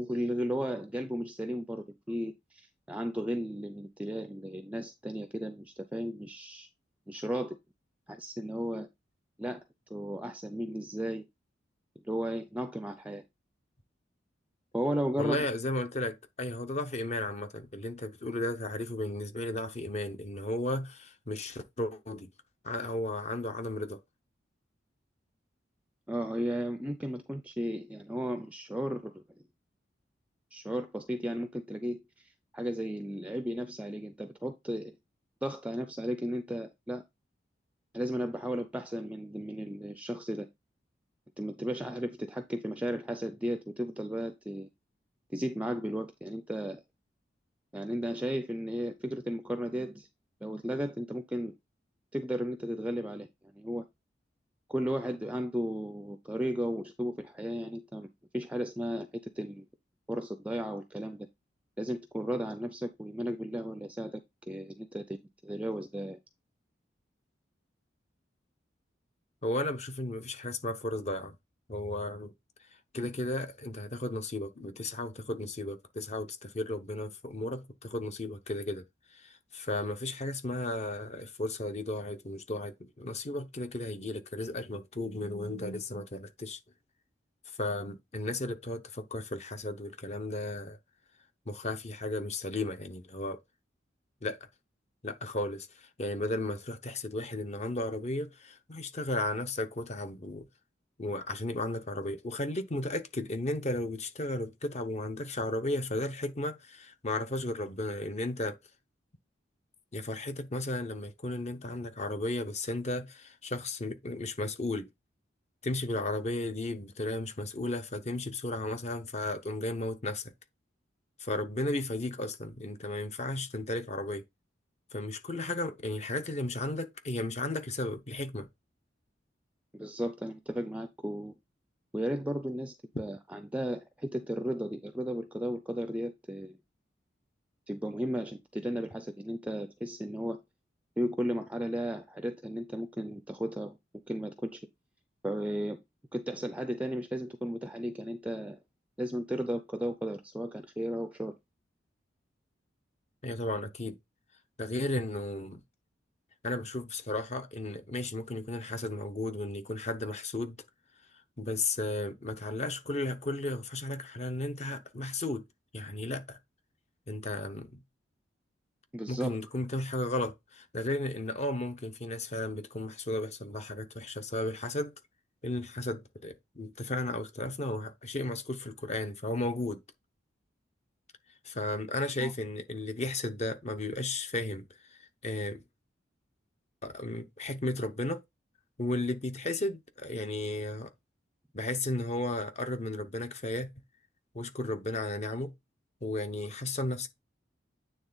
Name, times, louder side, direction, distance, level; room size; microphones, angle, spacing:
voice 1, 0.0-6.7 7.1-7.6 8.1-8.9 9.4-9.6 9.9-11.2 12.0-13.2 14.7-15.5 26.1-29.2 30.5-35.0 35.4-37.0 37.9-40.5 41.4-44.7 45.3-46.8 47.7-50.1 50.4-51.5 52.1-53.9 54.7-58.1 58.3-59.7 60.1-61.3 61.8-64.2 64.5-65.2 65.4-66.2 129.7-131.3 131.9-136.6 137.7-140.4 141.0-143.8 144.1-144.6 145.2-145.8 146.1-148.6 149.0-151.3 168.9-169.4 182.2-182.3, equal, 10° right, 0.5 m, -35 dB
voice 2, 15.2-22.3 22.6-24.0 69.4-71.4 71.7-72.3 72.9-78.8 79.1-86.6 87.6-90.8 91.5-93.4 94.2-94.4 95.0-100.5 101.0-108.6 109.9-114.9 115.6-120.3 121.2-124.2 124.9-128.5 153.2-154.0 154.6-155.6 156.4-160.6 161.4-165.4 165.7-166.4 167.1-167.8 169.1-174.9 175.4-179.8 181.4-185.6 186.8-188.2 188.8-190.9 191.5-193.7 194.3-195.5 196.0-197.1, left 2 dB, 40° left, 0.9 m, -34 dB
9.2 x 3.4 x 3.9 m
head